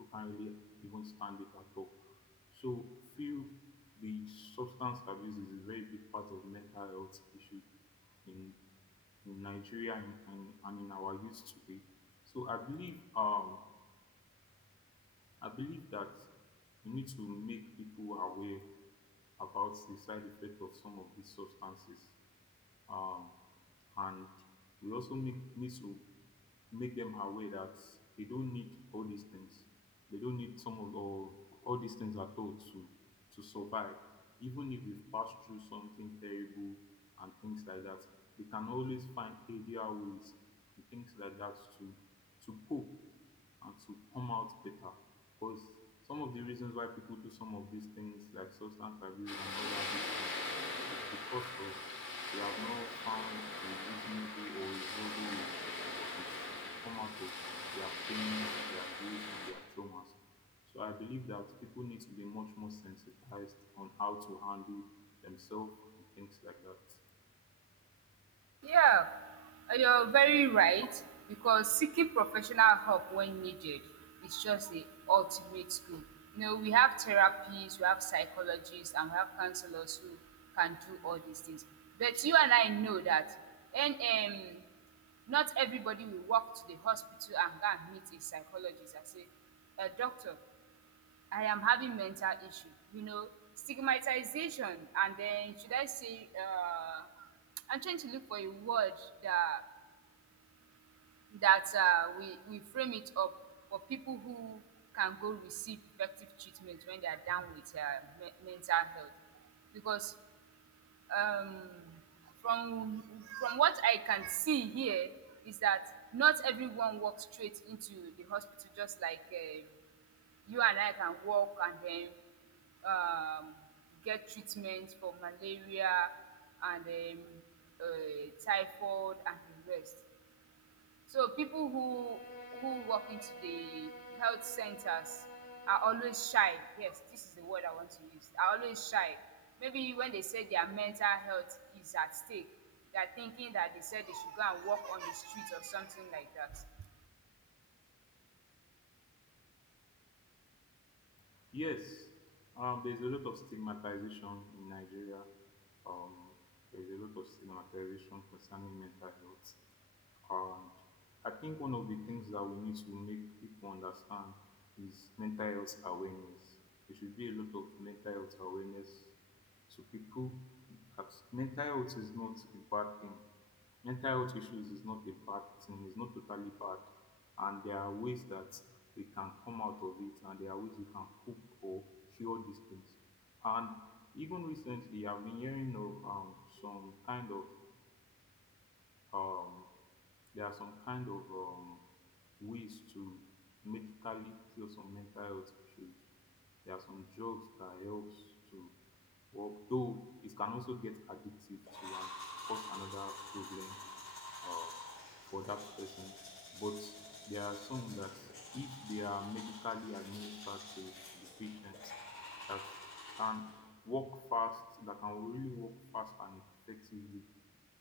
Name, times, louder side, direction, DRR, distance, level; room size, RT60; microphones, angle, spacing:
voice 1, 0.0-2.2 2.5-3.6 4.0-7.7 8.2-8.6 9.2-11.9 12.3-13.7 15.4-16.3 16.8-18.7 19.4-22.1 22.9-23.3 23.9-24.4 24.8-26.1 26.7-29.6 30.1-32.9 33.3-34.0 34.4-36.8 37.2-38.1 38.4-40.3 40.8-42.0 42.4-43.0 43.6-45.0 45.4-45.7 46.1-50.4 50.9-51.8 52.3-55.5 56.2-57.4 57.7-60.1 60.7-64.9 65.2-67.0 151.5-152.1 152.5-155.3 155.8-156.3 156.7-159.5 160.2-160.7 161.2-164.4 164.8-166.6 166.9-169.1 169.7-170.4 170.7-173.2 173.8-176.8 177.4-178.6 179.0-182.9 183.4-183.9 184.1-187.5 189.1-189.7 190.3-191.8 192.4-193.2 193.6-195.9 196.7-198.7 199.3-202.2 202.5-203.8 204.4-204.8 205.2-206.3 206.5-207.0 207.3-211.9 212.4-212.8 213.2-213.6 213.8-217.3, left 3 dB, 25° left, 11 dB, 0.3 m, -44 dB
sound 1, 49.3-59.5, left 2 dB, 60° left, 1.2 m, -42 dB
voice 2, 68.6-70.9 71.3-76.1 76.3-80.2 80.5-81.6 81.9-83.3 83.7-84.6 85.3-89.2 89.8-90.4 91.3-93.3 93.7-97.1 97.7-99.6 101.3-103.3 103.7-104.6 104.9-106.1 106.4-109.1 109.8-110.1 111.1-112.0 112.4-115.1 115.4-115.8 116.1-118.4 118.8-119.7 120.5-122.1 122.8-123.5 124.0-126.1 126.6-127.4 127.8-129.8 131.1-132.2 132.5-133.9 134.2-135.1 135.7-138.1 138.3-139.2 139.6-141.4 141.7-142.5 142.9-146.6, right 9 dB, 85° right, 15 dB, 0.3 m, -34 dB
Bowed string instrument, 131.8-136.7, equal, 40° left, 0.8 m, -50 dB
sound 2, 201.7-213.6, left 2 dB, 80° left, 2.5 m, -50 dB
10.5 x 8.7 x 4.3 m, 1.3 s
head